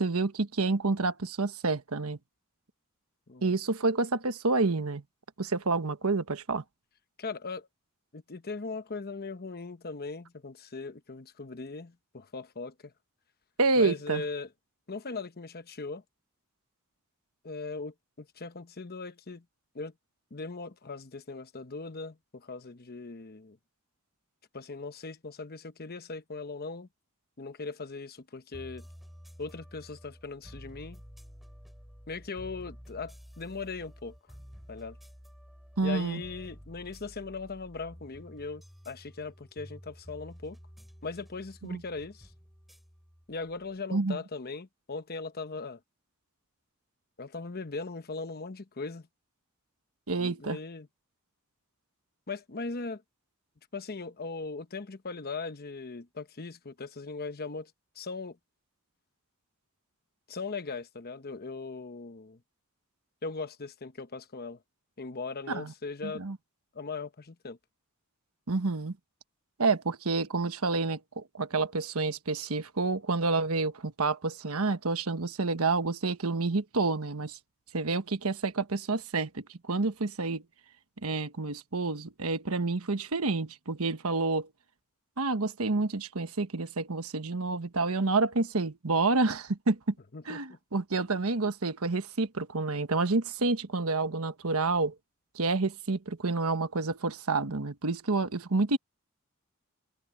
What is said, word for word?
Você vê o que que é encontrar a pessoa certa, né? E isso foi com essa pessoa aí, né? Você ia falar alguma coisa? Pode falar. Cara, ah, e e teve uma coisa meio ruim também que aconteceu, que eu descobri por fofoca. Mas Eita! é, não foi nada que me chateou. É, o, o que tinha acontecido é que eu demorei, por causa desse negócio da Duda, por causa de. Tipo assim, não sei, não sabia se eu queria sair com ela ou não. E não queria fazer isso porque outras pessoas estavam esperando isso de mim. Meio que eu a- demorei um pouco, tá ligado? E Hum, aí, no início da semana ela tava brava comigo e eu achei que era porque a gente tava se falando um pouco. Mas depois descobri que era isso. E agora ela já não tá uhum. também. Ontem ela tava. Ela tava bebendo, me falando um monte de coisa. Eita! E... Mas, mas é. Tipo assim, o, o, o tempo de qualidade, toque físico, dessas linguagens de amor são, são legais, tá ligado? Eu, eu, eu gosto desse tempo que eu passo com ela. Embora não Ah, seja legal. a maior parte do tempo. Uhum. É, porque, como eu te falei, né, co- com aquela pessoa em específico, quando ela veio com um papo assim, ah, tô achando você legal, gostei, aquilo me irritou, né? Mas você vê o que que é sair com a pessoa certa. Porque quando eu fui sair, é, com meu esposo, é, para mim foi diferente, porque ele falou, ah, gostei muito de te conhecer, queria sair com você de novo e tal. E eu na hora pensei, bora, porque eu também gostei, foi recíproco, né? Então a gente sente quando é algo natural, que é recíproco e não é uma coisa forçada, né? Por isso que eu, eu fico muito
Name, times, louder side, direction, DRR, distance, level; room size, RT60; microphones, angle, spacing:
voice 1, 0.0-2.2 3.4-5.0 5.4-6.6 13.6-14.2 35.8-36.2 41.6-41.8 43.9-44.2 50.1-50.6 65.5-65.7 66.0-66.4 68.5-69.0 69.6-77.4 77.7-80.4 81.0-84.5 85.2-89.8 90.3-94.9 95.3-98.8, right 3 dB, 75° right, 1.2 m, -29 dB
voice 2, 7.2-7.7 8.1-12.9 13.8-14.5 14.9-16.0 17.4-19.4 19.7-19.9 20.3-23.6 24.5-26.9 27.4-28.8 29.4-31.0 32.1-34.1 34.7-35.0 35.8-40.6 41.0-42.3 43.3-45.8 47.2-49.1 50.1-50.9 52.3-53.0 53.7-57.7 58.0-58.4 60.3-62.4 63.2-64.6 65.0-66.2 66.7-67.6 90.1-90.6, left 4 dB, 45° left, 1.0 m, -39 dB
sound 1, 28.5-43.8, equal, ahead, 4.5 m, -51 dB
open air
head